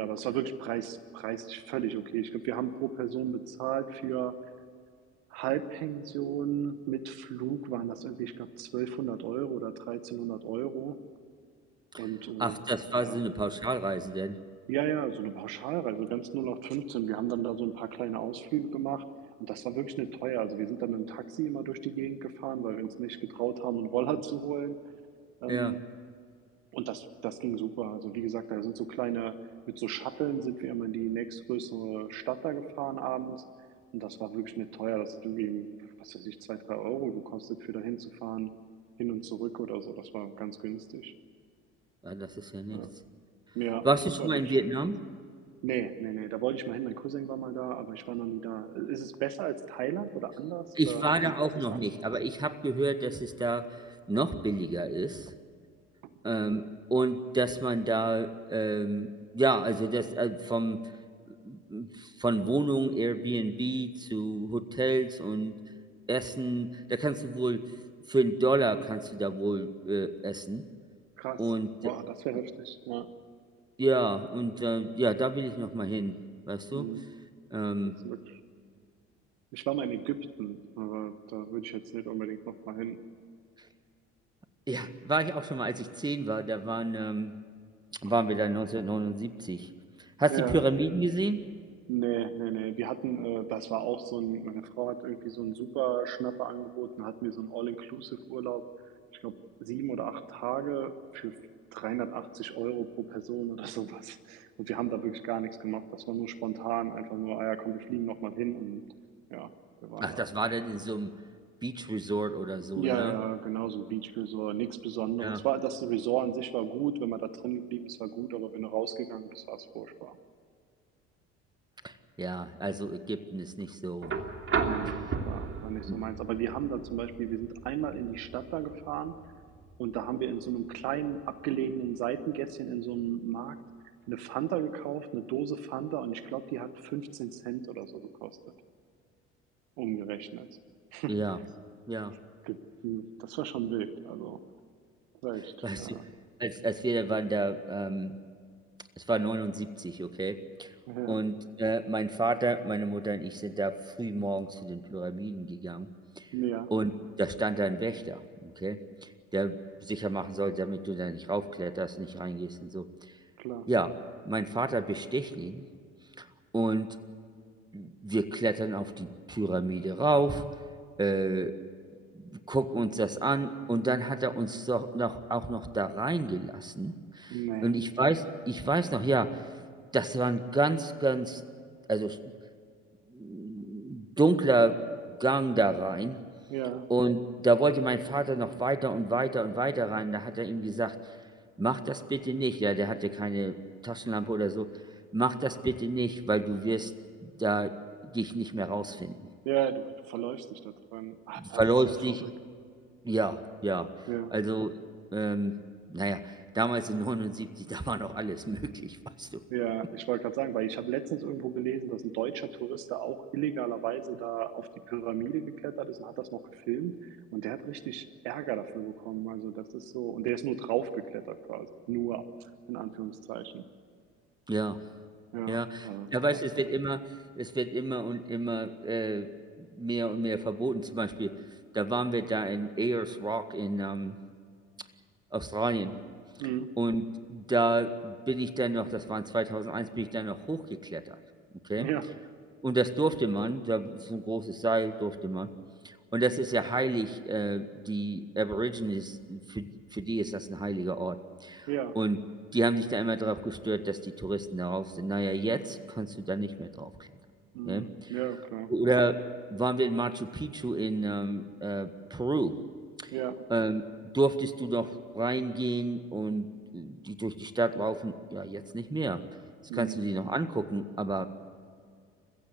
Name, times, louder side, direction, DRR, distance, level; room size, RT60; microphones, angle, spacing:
voice 1, 0.0-4.3 5.3-11.0 12.0-12.6 13.0-13.2 14.7-19.0 19.4-24.7 25.4-25.8 26.7-29.3 29.8-33.4 33.9-35.7 36.0-38.5 39.0-41.1 42.7-42.9 43.5-43.9 44.2-44.5 45.6-51.3 51.7-51.8 71.2-71.4 71.8-73.1 76.7-77.0 77.8-78.2 79.5-83.0 88.0-88.1 90.3-90.6 91.9-98.6 99.2-99.3 99.6-101.3 101.7-108.8 109.3-109.5 109.8-110.2 112.7-120.2 124.6-129.1 129.8-133.6 134.1-138.3 139.8-140.5 140.9-141.1 142.4-142.6 142.8-144.4 145.2-146.0 150.9-151.2 156.3-156.7 163.4-163.7 177.3-177.7 186.5-186.9 199.4-202.3 204.1-204.3 209.5-216.9 217.3-222.2 222.7-223.6 225.3-226.4 236.4-236.7 241.8-242.1 251.7-251.9 257.5-258.7 263.1-263.4 269.7-270.0, right 12 dB, 75° right, 13 dB, 1.2 m, -34 dB
voice 2, 12.4-14.4 25.5-25.7 42.0-42.8 43.8-45.0 50.8-53.8 54.1-55.3 56.2-56.6 56.9-59.1 59.3-60.8 61.3-65.5 66.1-67.6 68.1-70.6 71.4-71.7 73.8-76.2 76.5-76.9 77.5-78.0 84.7-87.3 88.0-89.7 90.2-91.4 110.0-111.1 111.6-113.1 115.2-115.4 121.8-124.1 125.9-126.0 141.1-141.4 141.9-142.1 145.6-146.0 146.4-148.1 149.0-150.7 151.1-155.9 156.2-156.3 156.7-156.9 157.2-158.8 159.3-162.9 163.7-164.0 164.2-165.6 166.2-166.3 166.5-167.0 167.7-170.4 171.0-171.6 172.3-179.5 179.9-181.4 181.9-182.2 183.1-184.8 185.2-186.2 186.9-191.0 191.6-193.6 193.8-194.7 195.1-196.9 197.2-197.8 198.1-199.1 201.3-202.2 203.0-204.7 205.1-205.5 205.9-209.4 224.5-224.8 225.5-227.1 227.3-229.3 229.6-231.3 231.7-234.2 235.3-235.9 236.8-237.0 237.3-241.2 241.7-241.9 242.6-245.5 245.8-251.7 251.9-252.2 252.5-257.1 257.7-258.1 258.7-259.2 259.5-262.6 263.0-263.1 263.5-263.8 264.1-266.5 266.7-269.2 269.7-271.3, right 2 dB, 15° right, 11 dB, 1.7 m, -30 dB
sound 1, 124.0-132.1 133.5-133.6, right 5 dB, 40° right, 2.8 m, -37 dB
29.5 x 15.5 x 8.1 m, 2.1 s
hypercardioid pair, 65°, 33 cm